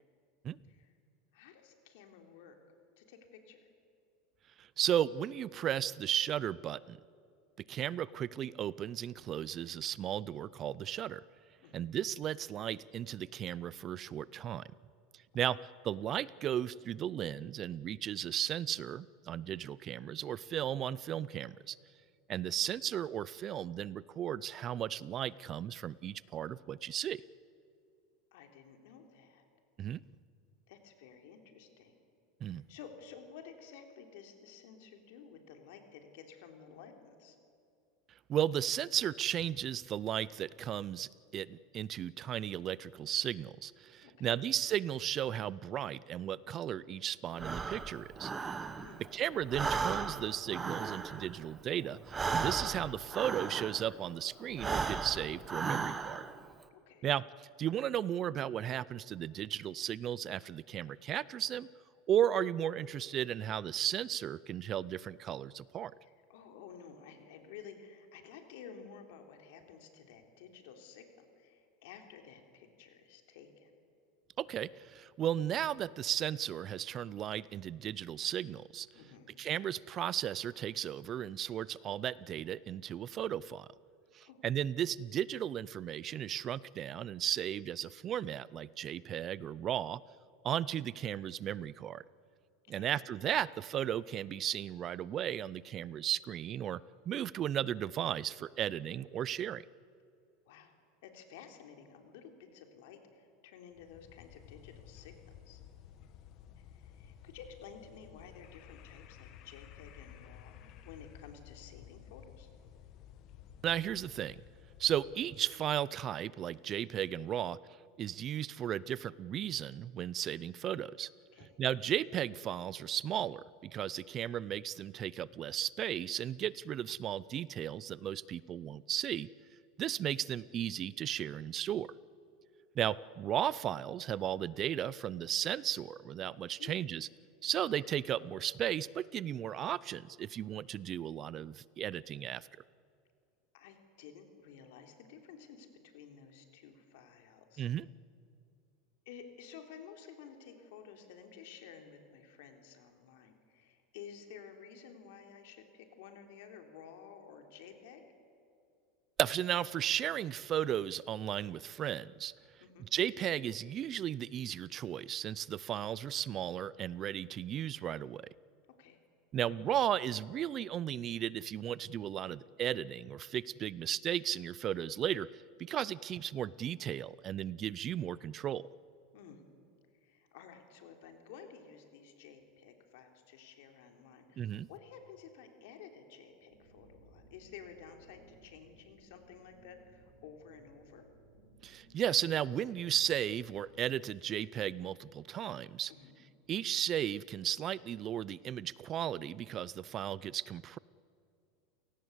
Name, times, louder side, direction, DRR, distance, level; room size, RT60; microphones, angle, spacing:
voice 1, 1.3-2.6 3.0-3.7 11.6-11.9 15.4-15.6 28.3-29.4 30.7-32.0 32.5-37.4 44.0-44.4 48.8-49.0 56.7-57.1 66.0-73.7 78.9-79.3 84.2-84.4 92.7-93.0 100.5-100.8 101.0-105.1 105.4-105.6 106.6-112.5 121.3-121.5 129.9-130.0 136.6-136.9 143.5-145.7 145.9-147.7 149.0-158.0 162.6-162.8 168.8-169.0 179.1-179.4 180.0-191.1 195.9-196.2, left 7 dB, 75° left, 5 dB, 3.4 m, -53 dB
voice 2, 4.6-7.0 7.7-11.2 11.7-14.6 15.3-21.8 22.3-27.2 29.8-30.0 32.4-32.6 38.3-48.3 49.1-56.3 57.0-57.2 57.6-61.7 62.1-65.9 74.4-78.9 79.4-83.7 84.1-90.0 90.4-92.0 92.7-96.8 97.1-99.6 113.6-114.4 114.8-117.6 118.0-121.1 121.6-129.3 129.8-131.9 132.8-137.1 137.4-142.5 147.6-147.9 159.2-162.3 162.8-168.3 169.3-178.7 184.4-184.7 191.6-195.9 196.5-200.8, right 10 dB, 35° right, 21 dB, 0.5 m, -35 dB
Breathing, 47.4-49.1 49.4-54.0 54.5-56.4, right 5 dB, 20° right, 1.2 m, -36 dB
sound 1, 103.7-115.7, left 9 dB, 50° left, 1.3 m, -54 dB
sound 2, 186.5-193.9, right 2 dB, 85° right, 5.7 m, -62 dB
29.0 x 18.0 x 8.1 m, 2.5 s
supercardioid pair, 135°, 0 cm